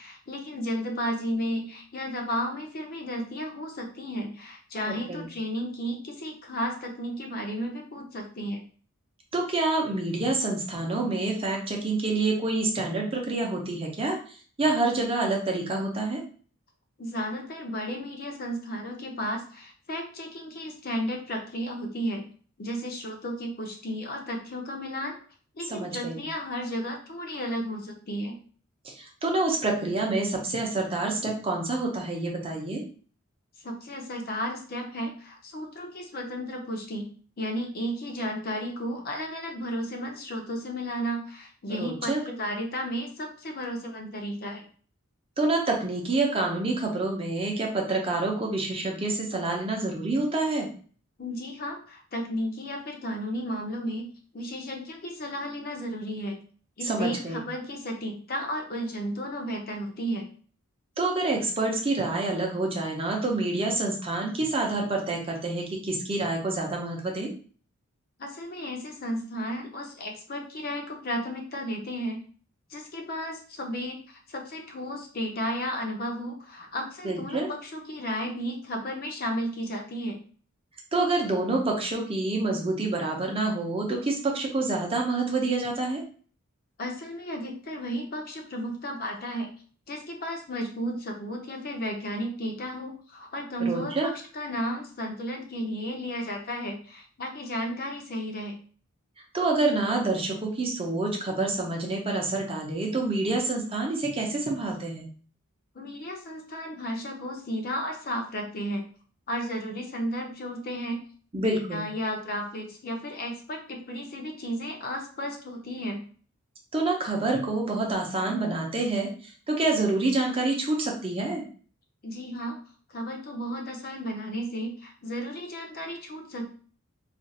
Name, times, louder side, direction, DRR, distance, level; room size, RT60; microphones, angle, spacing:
voice 1, 0.0-8.6 17.0-22.2 22.6-25.2 25.5-28.4 33.6-37.1 37.4-44.6 51.2-54.1 54.3-56.4 56.8-60.3 68.2-72.2 72.7-80.2 86.8-89.5 89.9-98.5 105.7-108.8 109.3-111.0 111.4-116.0 122.0-122.6 122.9-126.5, equal, 45° left, 2 dB, 0.6 m, -33 dB
voice 2, 4.7-5.2 9.3-14.2 14.6-16.2 25.7-26.2 28.8-32.8 41.8-42.2 45.4-50.7 56.8-57.4 61.0-67.3 77.0-77.5 80.9-86.0 93.6-94.1 99.3-105.1 111.3-111.8 116.7-121.4, right 2 dB, 25° right, 0 dB, 0.6 m, -27 dB
2.5 x 2.4 x 4.1 m, 0.42 s
head